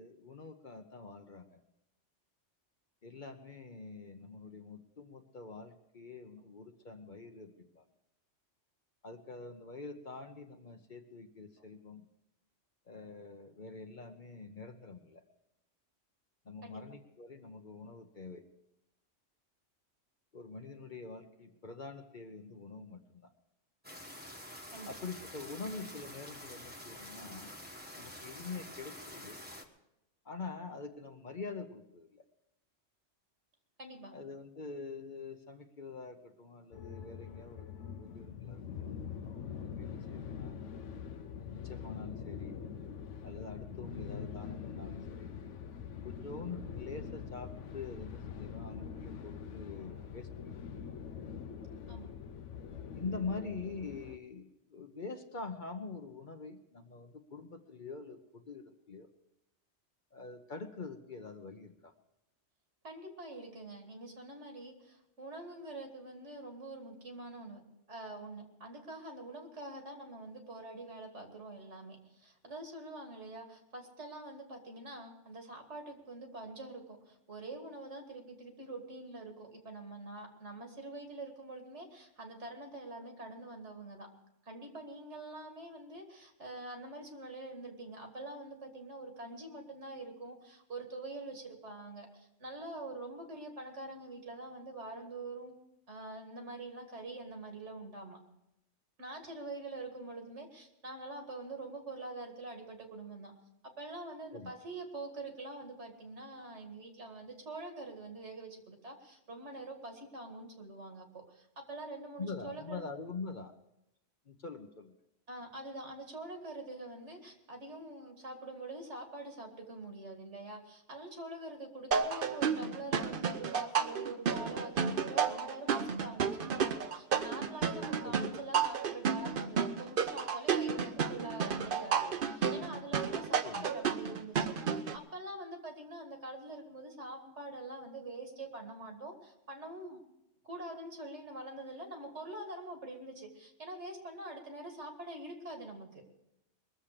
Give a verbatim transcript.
உணவுக்காகத்தான் வாழ்றாங்க. எல்லாமே நம்மளுடைய ஒட்டுமொத்த வாழ்க்கையே ஒரு சான் வயிறு அப்படிம்பாங்க. அதுக்காக அந்த வயிற தாண்டி நம்ம சேர்த்து வைக்கிற செல்வம், அ வேற எல்லாமே நிரந்தரம் இல்ல. நம்ம கண்டிப்பா. மரணிக்கும் வரை நமக்கு உணவு தேவை. ஒரு மனிதனுடைய வாழ்க்கையில் பிரதான தேவை வந்து உணவு மட்டும்தான். கண்டிப்பா. அப்படிப்பட்ட உணவு சில நேரங்கள்ல என்ன செய்யும்னா, நமக்கு எளிமையா கிடைக்குது. ஆனா, அதுக்கு நம்ம மரியாதை குடுக்குறதில்ல. கண்டிப்பா. அது வந்து சமைக்கிறதா இருக்கட்டும், அல்லது வேற எங்கேயாவது ஒரு இடத்துல வெளியூருங்களா இருக்கட்டும், நம்ம என்ன செய்றோம்னா, மிச்சமானாலும் சரி, அல்லது அடுத்தவங்க ஏதாவது தானம் பண்ணாலும் சரி, கொஞ்சோண்டு லேசா சாப்பிட்டுட்டு அத என்ன செஞ்சிடறோம், அங்கங்கேயும் போட்டு வேஸ்ட் பண்ணிடுறோம். ஆமா. இந்த மாரி வேஸ்ட் ஆகாம ஒரு உணவை நம்ம வந்து குடும்பத்திலயோ, அல்லது பொது இடத்திலயோ அ தடுக்கிறதுக்கு ஏதாவது வழி இருக்கா? கண்டிப்பா இருக்குங்க. நீங்க சொன்ன மாரி, உணவுங்கிறது வந்து ரொம்ப ஒரு முக்கியமான உணவு. அ ஒண்ணு. அதுக்காக அந்த உணவுக்காக தான் நம்ம வந்து போராடி வேல பார்க்குறோம் எல்லாமே. அதாவது சொல்லுவாங்க இல்லையா? ஃபர்ஸ்ட்டெல்லாம் வந்து பார்த்தீங்கன்னா, அந்த சாப்பாட்டுக்கு வந்து பஞ்சம் இருக்கும். ஒரே உணவு தான் திருப்பி திருப்பி ரொட்டீன்ல இருக்கும். இப்ப நம்ம நான் நம்ம சிறு வயதில இருக்கும்பொழுதுமே, அந்த தருணத்த எல்லாமே கடந்து வந்தவங்க தான். கண்டிப்பா நீங்க எல்லாமே வந்து அ அந்த மாரி சூழ்நிலையில இருந்திருப்பீங்க. அப்பல்லாம் வந்து பார்த்தீங்கன்னா, ஒரு கஞ்சி மட்டும் தான் இருக்கும். ஒரு துவையல் வச்சிருப்பாங்க. நல்ல ஒரு ரொம்ப பெரிய பணக்காரங்க வீட்ல தான் வந்து வாரந்தோறும் அ இந்த மாரிலாம் கறி அந்த மாரிலாம் உண்டாமா. நான் சிறு வயதில இருக்கும் பொழுதுமே, நாங்கலாம் அப்ப வந்து ரொம்ப பொருளாதாரத்தில அடிப்பட்ட குடும்பம் தான். அப்பலாம் வந்து இந்த சரி. பசிய போக்குறதுக்குலாம் வந்து பார்த்தீங்கன்னா, எங்க வீட்ல வந்து சோளக்கருது வந்து வேக வச்சு குடுத்தா, ரொம்ப நேரம் பசி தாங்கும்ன்னு சொல்லுவாங்க அப்போ. அப்பலாம் ரெண்டு, மூணு உண்மதான், சோளக்கரு உண்மதான். அது உண்மதான். ம். சொல்லுங்க, சொல்லுங்க. ஆ அதுதான். அந்த சோளக்கருதுக வந்து அதிகம் சாப்பிடும்பொழுது சாப்பாடு சாப்பிட்டுக்க முடியாது இல்லையா? அதனால சோளக்கருது குடுத்துட்டு அதுக்கு ஒரு டம்ளர்ல வந்து ஒரு காஃபியோ, இல்ல ஒரு பால் காய்ச்சி குடுத்தா ரொம்ப நேரம் பசி தாங்கும்ன்னு சொல்லுவாங்க. நார்மலாவே நம்ம காய்ச்சலா சாப்பிடுற டைம்ல கொஞ்சம் சாப்பிட்டாலே வயிறு வந்து ஃபுல்லா எம்ப்டி ஆயிரும். ஏன்னா, அதுல உள்ள சத்துக்கள் அப்படி இருந்துச்சு. அப்பல்லாம் வந்து பார்த்தீங்கன்னா, அந்த காலத்துல இருக்கும்போது சாப்பாடெல்லாம் வந்து வேஸ்ட்டே பண்ண மாட்டோம். பண்ணவும் கூடாதுன்னு சொல்லி வளர்ந்ததில்ல. நம்ம பொருளாதாரமும் அப்படி இருந்துச்சு. ஏன்னா வேஸ்ட் பண்ணா அடுத்த நேரம் சாப்பாடே இருக்காது நமக்கு.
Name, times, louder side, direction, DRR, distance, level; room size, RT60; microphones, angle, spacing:
voice 1, 0.0-1.6 3.0-7.8 9.0-12.0 12.9-15.2 16.4-18.5 20.3-23.3 24.8-27.5 28.0-29.4 30.2-32.2 34.1-40.5 41.4-42.6 43.2-45.3 46.0-50.5 52.9-59.1 60.1-61.9 104.3-104.5 112.2-113.5 114.3-114.9 128.0-128.3 133.4-133.7, left 4 dB, 45° left, 6 dB, 0.9 m, -45 dB
voice 2, 16.6-17.0 24.7-24.9 33.8-34.2 49.7-50.0 51.9-52.2 62.8-84.1 84.5-95.6 95.9-98.2 99.0-103.3 103.8-112.8 115.3-140.0 140.4-145.9, right 2 dB, 70° right, 3 dB, 2.3 m, -45 dB
sound 1, 23.8-29.6, equal, 10° right, 1.1 m, -48 dB
sound 2, 36.7-54.2, left 7 dB, 80° left, 1.1 m, -44 dB
sound 3, 121.9-135.0, right 6 dB, 50° right, 0.9 m, -32 dB
21.5 x 7.3 x 6.6 m, 0.86 s
omnidirectional pair, 1.2 m